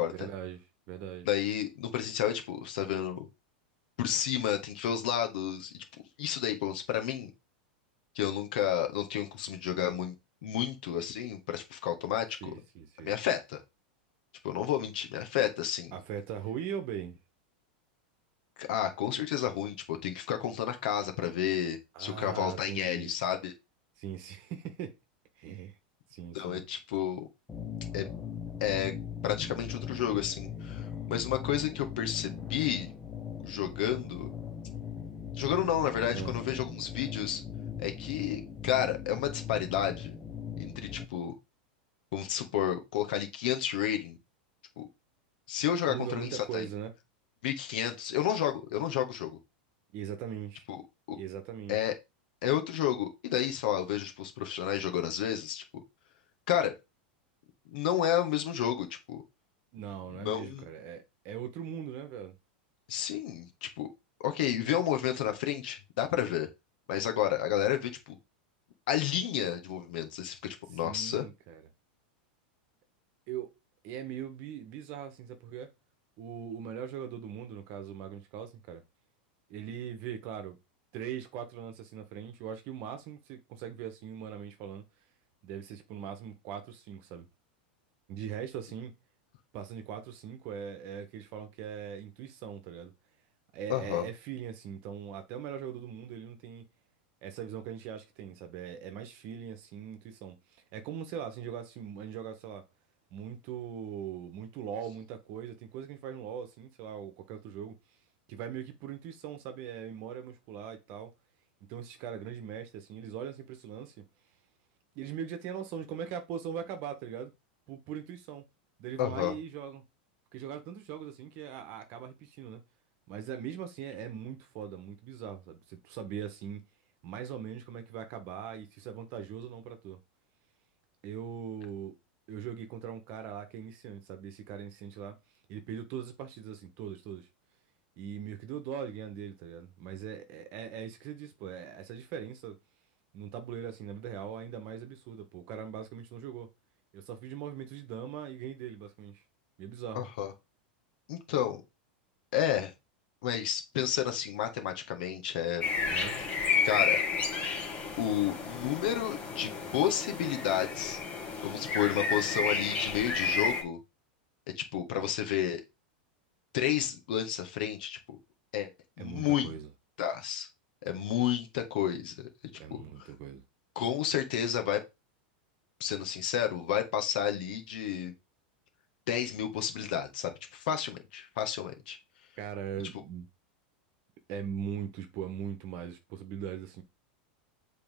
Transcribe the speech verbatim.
né? Verdade, verdade. Daí, no presencial, tipo, você tá vendo por cima, tem que ver os lados, e, tipo, isso daí, pelo menos pra mim, que eu nunca, não tenho o costume de jogar muito, muito assim, pra, tipo, ficar Sim, automático, sim, me sim. afeta. Tipo, eu não vou mentir, me afeta, assim. Afeta ruim ou bem? Ah, com certeza ruim, tipo, eu tenho que ficar contando a casa pra ver se o cavalo Ah, tá em L, entendi. sabe? Sim, sim. Sim, Então é sim. tipo, é, é praticamente outro jogo, assim. Mas uma coisa que eu percebi jogando, jogando não, na verdade, quando Ah, eu vejo alguns vídeos, é que, cara, é uma disparidade entre, tipo, vamos supor, colocar ali quinhentos de rating. Tipo, se eu jogar muda contra alguém que muita só tem coisa, né? mil e quinhentos, eu não jogo, eu não jogo o jogo. Exatamente. Tipo, o- Exatamente. é, é outro jogo. E daí, sei lá, eu vejo, tipo, os profissionais jogando às vezes, tipo, cara, não é o mesmo jogo, tipo, Não, não é não. mesmo, cara. É, é outro mundo, né, velho? Sim, tipo, ok, ver o movimento na frente, dá pra ver. Mas agora, a galera vê, tipo, a linha de movimentos. Aí você fica, tipo, Sim, nossa. cara. Eu, e é meio bi- bizarro, assim, sabe por quê? O, o melhor jogador do mundo, no caso o Magnus Carlsen, cara, ele vê, claro, três, quatro lances assim na frente. Eu acho que o máximo que você consegue ver assim, humanamente falando, deve ser, tipo, no máximo quatro, cinco, sabe? De resto, assim, passando de quatro, cinco é, é que eles falam que é intuição, tá ligado? É, é, é Aham. feeling, assim. Então, até o melhor jogador do mundo, ele não tem essa visão que a gente acha que tem, sabe? É, é mais feeling, assim, intuição. É como, sei lá, se a gente jogasse, a gente jogasse, sei lá, muito, muito LoL, muita coisa. Tem coisa que a gente faz no LoL, assim, sei lá, ou qualquer outro jogo, que vai meio que por intuição, sabe? É memória muscular e tal. Então, esses caras, grandes mestres, assim, eles olham assim pra esse lance e eles meio que já têm a noção de como é que a posição vai acabar, tá ligado? Por, por intuição. Daí eles vão lá Aham. e jogam. Porque jogaram tantos jogos assim que a- a- acaba repetindo, né? Mas é, mesmo assim é, é muito foda, muito bizarro, sabe? Você tu saber assim, mais ou menos como é que vai acabar e se isso é vantajoso ou não pra tu. Eu, eu joguei contra um cara lá que é iniciante, sabe? Esse cara iniciante lá, ele perdeu todas as partidas, assim, todas, todas. E meio que deu dó de ganhar dele, tá ligado? Mas é, é, é é isso que você disse, pô. É essa diferença num tabuleiro assim, na vida real, ainda mais absurda, pô. O cara basicamente não jogou. Eu só fiz de movimento de dama e ganhei dele, basicamente. Meio bizarro. Aham. Então, é. Mas pensando assim, matematicamente, é. Aham. Cara, o número de possibilidades, vamos supor, numa posição ali de meio de jogo, é tipo, pra você ver três lances à frente, tipo, é É muita coisa. muitas. É muita coisa. É É tipo, muita coisa. com certeza vai, sendo sincero, vai passar ali de dez mil possibilidades, sabe? Tipo, facilmente, facilmente. E, Cara, tipo, é muito, tipo, é muito mais possibilidades, assim.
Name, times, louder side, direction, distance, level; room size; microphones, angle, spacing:
voice 1, 0.1-1.3 12.4-13.1 15.9-17.2 21.9-23.1 24.0-25.0 25.4-25.8 26.1-26.6 36.1-36.3 45.9-46.9 49.9-50.6 51.1-51.9 59.7-62.3 70.8-71.6 73.3-73.5 73.8-75.7 76.2-78.8 79.5-80.6 80.9-84.8 85.4-87.3 88.1-88.9 89.5-92.9 93.5-96.6 97.2-100.4 100.7-102.6 103.1-107.8 108.3-111.1 111.7-114.0 114.9-117.3 117.7-118.4 118.8-119.8 120.3-122.6 123.1-126.6 127.0-130.0 131.0-132.0 132.3-135.2 135.5-137.3 138.0-142.5 143.1-146.5 146.9-149.2 149.6-150.1 155.8-156.2 161.9-162.6 164.9-165.1 169.0-169.7 172.6-173.4 182.4-183.3 184.3-186.8, right 8 dB, 40° right, 1.2 m, -40 dB
voice 2, 1.3-3.3 4.0-5.8 6.2-7.3 8.2-10.1 10.4-12.5 13.0-13.6 14.4-15.9 18.6-23.5 26.3-27.3 27.9-28.3 28.6-28.9 29.2-32.9 33.4-34.3 35.4-37.4 37.8-40.1 40.6-41.3 42.1-44.2 44.8-44.9 45.5-46.6 47.4-49.4 50.7-50.8 51.1-51.2 51.7-51.9 52.4-55.8 56.5-56.7 57.7-59.2 60.1-60.6 62.9-63.9 64.2-66.5 66.9-68.2 68.9-71.2 93.7-94.0 119.0-119.3 149.9-150.3 151.1-151.6 152.3-152.7 153.2-155.6 156.6-157.0 158.0-161.0 161.4-163.8 164.6-165.6 166.5-168.2 168.5-168.7 169.0-169.5 170.0-170.5 170.8-172.3 172.7-172.8 173.8-174.8 175.8-178.1 179.1-182.0, left 10 dB, 65° left, 1.8 m, -31 dB
sound 1, 27.5-41.0, left 8 dB, 15° left, 0.8 m, -40 dB
sound 2, 155.6-163.6, left 5 dB, 30° left, 2.0 m, -31 dB
7.9 x 4.2 x 3.7 m
supercardioid pair, 155°, 5 cm